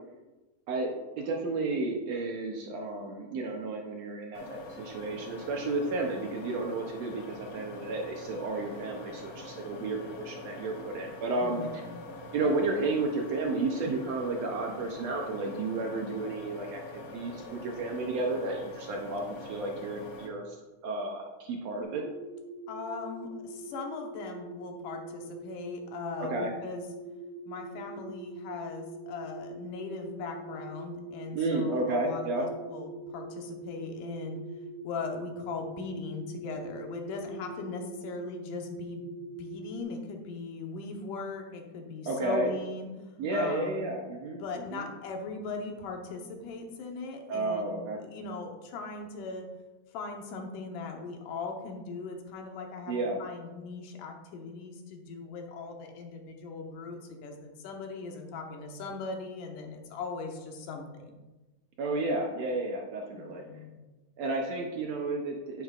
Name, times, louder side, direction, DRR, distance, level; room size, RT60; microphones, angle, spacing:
voice 1, 0.7-11.6 12.3-20.6 20.8-22.0 26.2-26.5 31.3-32.5 42.1-42.5 43.2-44.9 47.3-48.0 52.9-53.2 61.8-63.4 64.2-65.6, right 2 dB, 70° right, 1 dB, 1.7 m, -32 dB
Computer cooling fan, 4.3-20.3, left 2 dB, 60° left, 1.6 m, -44 dB
voice 2, 11.4-12.0 22.7-26.8 27.5-34.4 34.8-39.1 39.4-42.9 43.3-43.8 44.4-49.4 49.9-52.9 53.2-61.1 63.1-63.7, left 4 dB, 80° left, 2 dB, 2.5 m, -39 dB
sound 1, 22.0-39.8, right 2 dB, 35° left, 1.0 m, -43 dB
9.1 x 8.9 x 2.4 m, 1.1 s
omnidirectional pair, 3.7 m